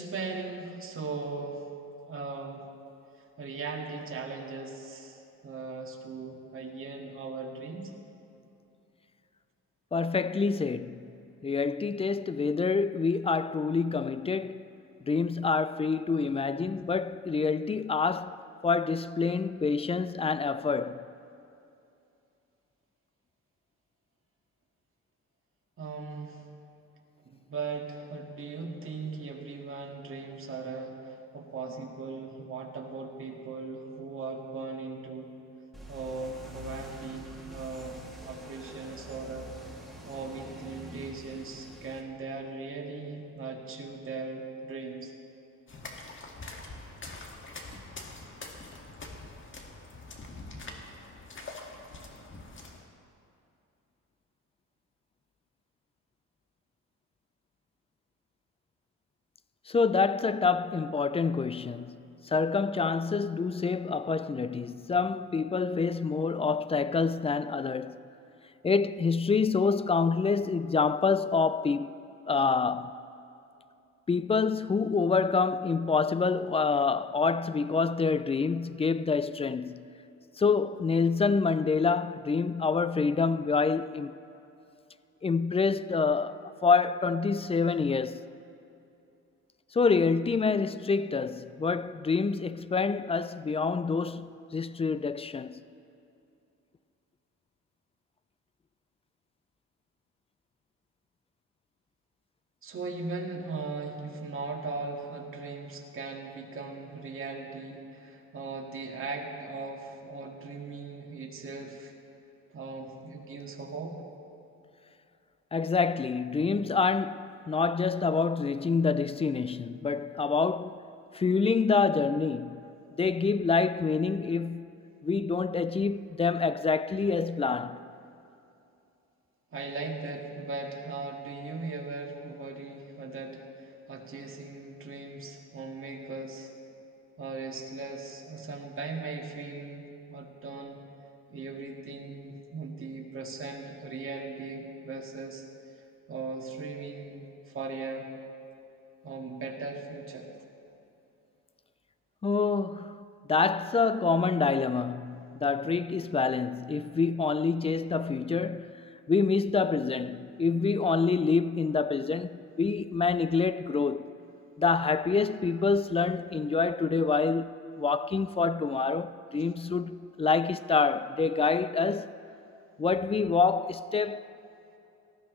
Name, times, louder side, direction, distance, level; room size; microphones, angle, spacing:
voice 1, 0.0-1.6 2.0-2.7 3.4-7.9 25.8-26.4 27.2-35.3 35.9-39.5 40.0-45.1 102.6-111.9 112.5-113.9 129.5-136.5 137.2-140.8 141.3-145.5 145.8-148.1 149.0-150.3, right 4 dB, 45° right, 1.9 m, -38 dB
voice 2, 9.9-11.1 11.4-14.7 15.0-18.4 18.6-21.1 59.7-68.0 68.6-71.9 72.3-73.0 74.1-80.0 80.4-84.1 85.2-88.3 89.7-95.6 115.5-120.8 121.1-122.6 123.0-124.7 125.0-127.8 152.2-153.0 153.3-158.7 159.1-164.2 164.6-172.1 172.8-174.2, left 5 dB, 20° left, 0.3 m, -27 dB
sound 1, 35.7-42.0, equal, ahead, 2.4 m, -46 dB
sound 2, 45.7-52.8, left 2 dB, 40° left, 1.9 m, -44 dB
19.0 x 14.0 x 3.1 m
cardioid pair, 90°, 30 cm